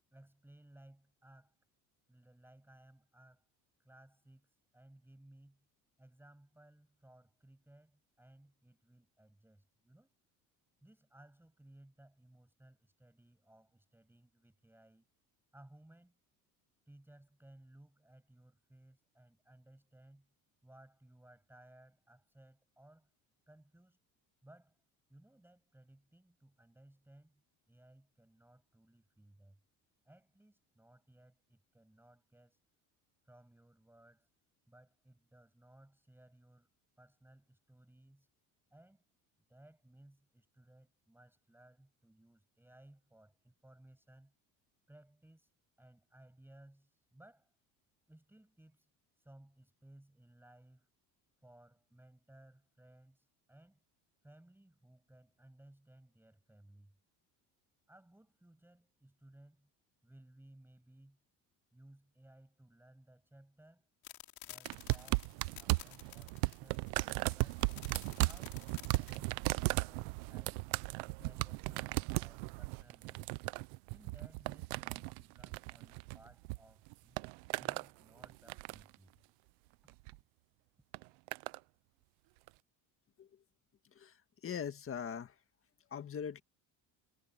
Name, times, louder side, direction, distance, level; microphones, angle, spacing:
voice 1, 0.1-1.6 2.1-3.5 3.8-5.7 6.0-10.1 10.8-15.1 15.5-16.2 16.9-20.3 20.6-23.1 23.5-24.0 24.4-24.8 25.1-29.6 30.1-32.6 33.3-34.3 34.7-36.7 37.0-38.3 38.7-39.0 39.4-44.3 44.9-45.5 45.8-47.5 48.1-48.9 49.2-50.9 51.4-53.8 54.2-56.9 57.9-59.7 60.0-61.2 61.7-63.9 64.4-67.6 68.2-70.6 71.2-73.4 73.9-77.2 77.6-79.1 79.8-79.9, right 1 dB, 5° right, 7.2 m, -61 dB
sound 1, 64.0-69.2, left 14 dB, 60° left, 5.4 m, -52 dB
sound 2, 64.6-76.6 76.9-77.9 78.2-78.9 79.9-80.2 80.9-81.6 82.5-82.6, right 25 dB, 90° right, 0.7 m, -36 dB
voice 2, 83.9-85.4 85.9-86.4, left 7 dB, 35° left, 1.9 m, -41 dB
cardioid pair, 115°, 39 cm